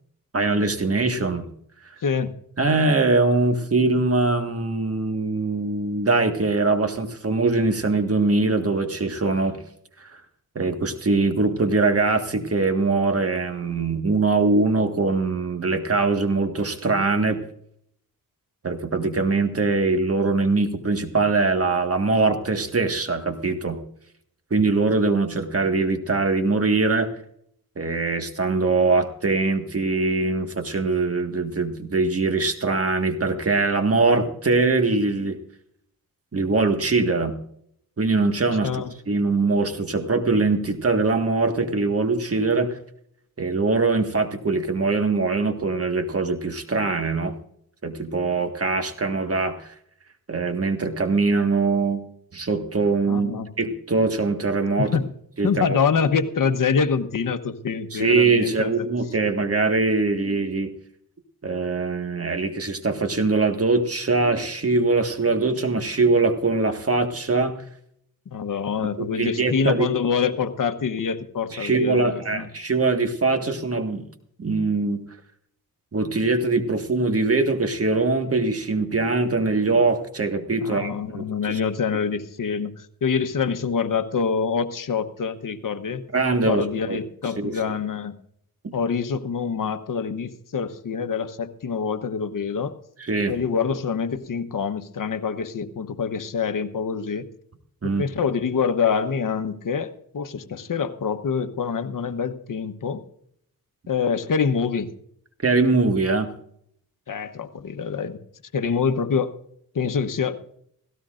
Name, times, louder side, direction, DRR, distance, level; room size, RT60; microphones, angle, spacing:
voice 1, 0.3-1.5 1.8-1.9 2.6-9.6 10.0-10.2 10.5-17.4 18.6-23.8 24.5-27.1 27.7-35.4 36.3-37.4 38.0-38.7 39.1-42.8 43.4-47.4 47.8-49.7 50.3-52.1 52.3-53.3 53.6-55.0 55.4-55.8 57.9-60.7 61.4-67.6 69.0-69.9 71.5-74.0 74.4-75.0 75.9-81.6 86.1-87.0 87.3-87.6 88.6-88.7 93.0-93.4 97.8-98.0 105.4-106.3, right 3 dB, 40° right, 6 dB, 1.7 m, -22 dB
voice 2, 2.0-2.3 38.6-38.9 53.1-53.5 54.8-55.1 55.4-58.9 68.3-72.5 80.6-86.1 86.3-88.2 88.7-92.8 93.3-97.3 97.8-103.0 103.9-104.9 107.1-108.2 108.5-109.3 109.7-110.4, left 6 dB, 60° left, 10 dB, 1.0 m, -25 dB
17.0 x 17.0 x 2.5 m, 0.67 s
cardioid pair, 75°, 36 cm